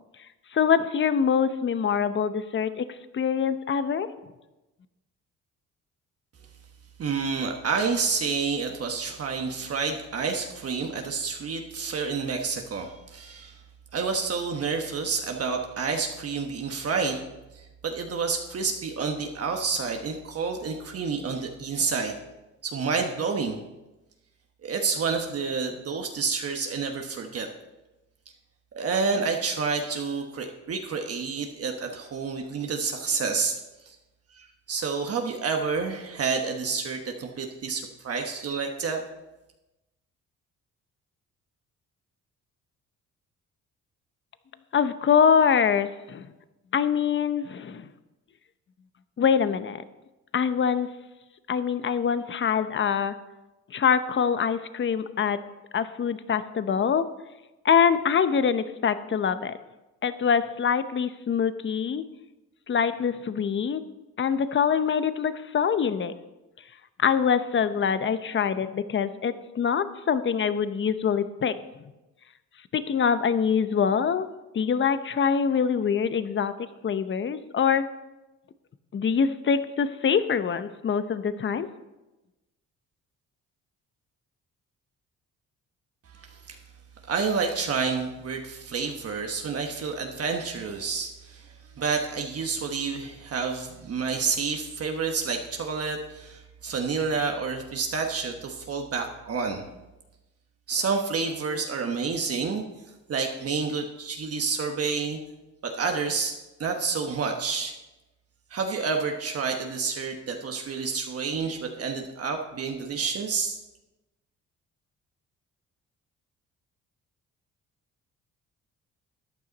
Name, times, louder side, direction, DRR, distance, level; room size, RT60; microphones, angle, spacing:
voice 1, 0.5-2.9 3.1-4.1 44.7-46.3 46.7-47.9 49.2-49.8 50.3-50.9 51.5-53.1 53.7-55.4 55.7-57.0 57.6-59.6 60.0-62.0 62.7-63.8 64.2-66.1 67.0-71.5 72.7-74.3 74.5-76.5 76.8-77.9 78.9-81.7, left 7 dB, 40° left, 12 dB, 0.8 m, -24 dB
voice 2, 7.0-13.6 13.9-17.2 17.5-22.1 22.6-23.6 24.6-27.5 28.7-33.6 33.8-34.0 34.3-39.0 86.1-86.6 87.1-91.5 91.8-99.7 100.7-102.6 103.1-105.2 105.6-107.7 108.5-113.6, right 5 dB, 50° right, 3 dB, 1.2 m, -29 dB
13.5 x 9.5 x 4.0 m, 1.0 s
cardioid pair, 90°, 30 cm